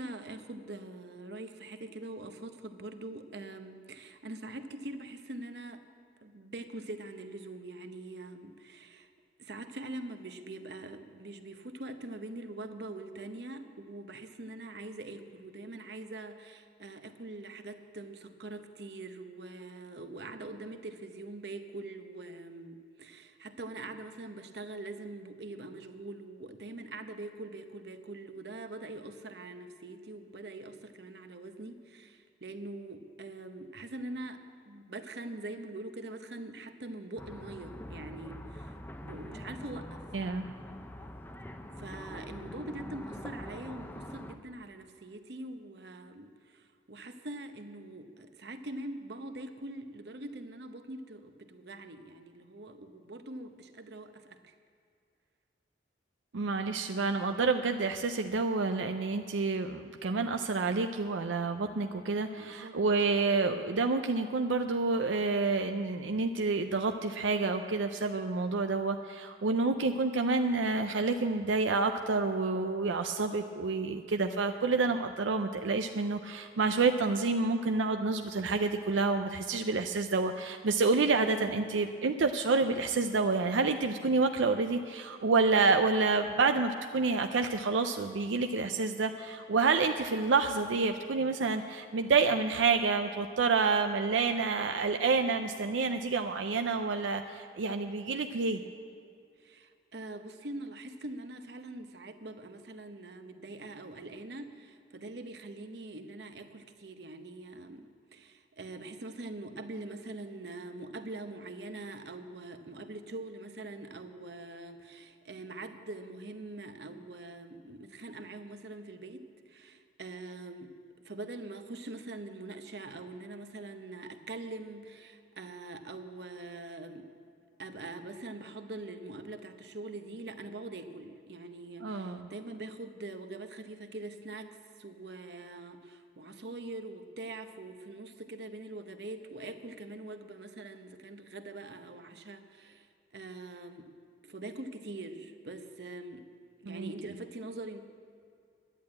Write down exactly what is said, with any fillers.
اخد رايك في حاجه كده وافضفض برضو. انا ساعات كتير بحس ان انا باكل زيادة عن اللزوم، يعني ساعات فعلا ما مش بيبقى مش بيفوت وقت ما بين الوجبة والتانية وبحس ان انا عايزة اكل، ودايما عايزة اكل حاجات مسكرة كتير و... وقاعدة قدام التلفزيون باكل، وحتى وانا قاعدة مثلا بشتغل لازم بقي يبقى مشغول، ودايما قاعدة باكل باكل باكل وده بدأ يأثر على نفسيتي وبدأ يأثر كمان على وزني، لانه حاسة ان انا بدخن زي ما بيقولوا كده، بدخن حتى من بق المية، يعني مش عارفة اوقف. يا فالموضوع بجد مؤثر عليا ومؤثر جدا على نفسيتي و... وحاسة انه ساعات كمان بقعد اكل لدرجة ان انا بطني بت... بتوجعني، يعني اللي هو وبرضه ما ببقاش قادرة اوقف اكل. معلش بقى، انا مقدره بجد احساسك ده، لان انت كمان اثر عليكي وعلى بطنك وكده، وده ممكن يكون برضو آه، ان إن انت ضغطتي في حاجه او كده بسبب الموضوع ده، وانه ممكن يكون كمان آه، خلاكي متضايقه اكتر و- ويعصبك وكده، فكل ده انا مقدراه وما تقلقيش منه. مع شويه تنظيم ممكن نقعد نظبط الحاجه دي كلها وما تحسيش بالاحساس ده. بس قولي لي، عاده انت امتى بتشعري بالاحساس ده؟ يعني هل انت بتكوني واكله اوريدي، ولا ولا بعد ما بتكوني اكلتي خلاص وبيجي لك الاحساس ده؟ وهل انت في اللحظه دي بتكوني مثلا متضايقه من حاجه، متوتره، ملانه، قلقانه، مستنيه نتيجه معينه، ولا يعني بيجي لك ليه؟ آه بصي، انا لاحظت ان انا فعلا ساعات ببقى مثلا آه، متضايقه او قلقانه، فده اللي بيخليني ان انا اكل كتير، يعني آه، بحس مثلا انه قبل مثلا آه، مقابله معينه او آه، مقابله شغل مثلا او آه، آه، ميعاد مهم او آه، متخانقه معاهم مثلا في البيت. آم، فبدل ما اخش مثلا المناقشه او ان انا مثلا اتكلم آه، او آه، ابقى مثلا بحضر للمقابله بتاعه الشغل دي، لا انا بقعد اكل، يعني اه. دايما باخد وجبات خفيفه كده، سناكس و وعصاير وبتاع ف- وفي النص كده بين الوجبات، واكل كمان وجبه مثلا اذا كان غدا بقى او عشاء. آم، فباكل كتير، بس آم، يعني انت فهمتك. لفتي نظري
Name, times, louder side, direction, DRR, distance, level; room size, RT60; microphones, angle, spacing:
voice 1, 0.0-5.8 6.2-9.1 9.4-34.4 34.7-38.8 39.0-40.0 41.8-54.5 62.4-62.8 69.8-70.0 90.6-90.8 99.4-120.7 121.0-127.1 127.6-143.9 144.2-146.3 146.6-147.8, right 2 dB, 60° right, 8 dB, 0.9 m, -43 dB
sound 1, 37.2-44.4, left 1 dB, 10° left, 0.6 m, -44 dB
voice 2, 40.1-40.5 56.3-98.6 131.8-132.3 146.7-146.9, right 4 dB, 85° right, 6 dB, 0.5 m, -28 dB
11.0 x 10.5 x 8.5 m, 2.4 s
head